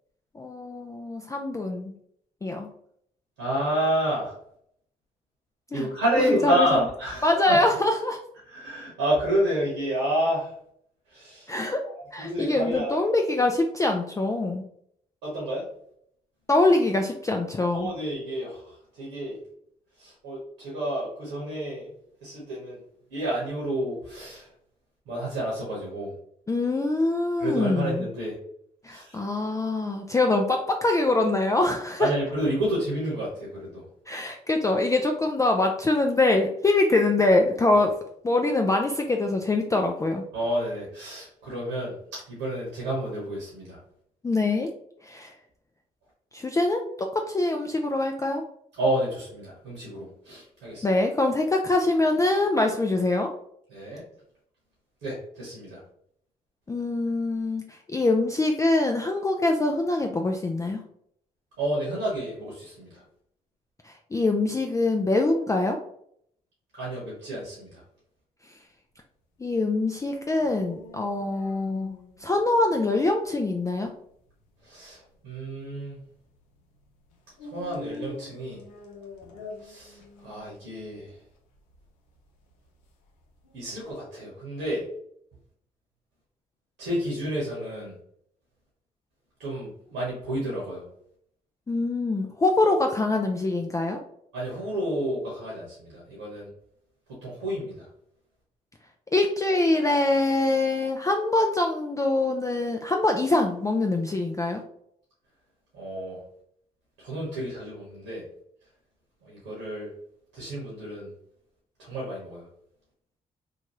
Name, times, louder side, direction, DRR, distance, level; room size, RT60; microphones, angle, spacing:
voice 1, 0.3-1.9 2.4-2.7 5.7-5.9 6.2-6.7 7.2-8.2 11.5-11.8 12.1-14.6 16.5-17.9 26.5-28.1 28.8-32.1 34.1-38.0 38.2-40.2 44.2-44.7 45.0-45.3 46.3-48.4 50.8-53.3 56.7-60.8 63.8-65.8 69.4-73.9 91.7-94.0 99.1-104.6, left 2 dB, 15° left, 3 dB, 0.3 m, -24 dB
voice 2, 3.4-4.3 5.7-7.6 8.5-10.5 11.1-11.5 12.2-12.9 15.2-15.7 17.7-19.4 20.0-21.9 22.2-22.8 23.1-24.5 25.1-26.1 27.4-28.4 28.9-29.2 32.0-33.8 40.3-43.8 48.8-50.9 53.7-54.0 55.0-55.8 61.6-63.0 66.8-67.8 74.6-76.0 77.5-78.6 79.6-81.2 83.5-84.8 86.8-87.9 89.4-90.8 94.3-96.5 97.2-97.9 105.7-106.2 107.0-108.2 109.2-109.9 110.3-111.1 111.8-112.4, right 1 dB, 80° right, -5 dB, 1.1 m, -30 dB
sound 1, 69.6-83.9, left 3 dB, 90° left, 0.5 m, -47 dB
2.8 x 2.3 x 3.0 m, 0.69 s
hypercardioid pair, 45°, 19 cm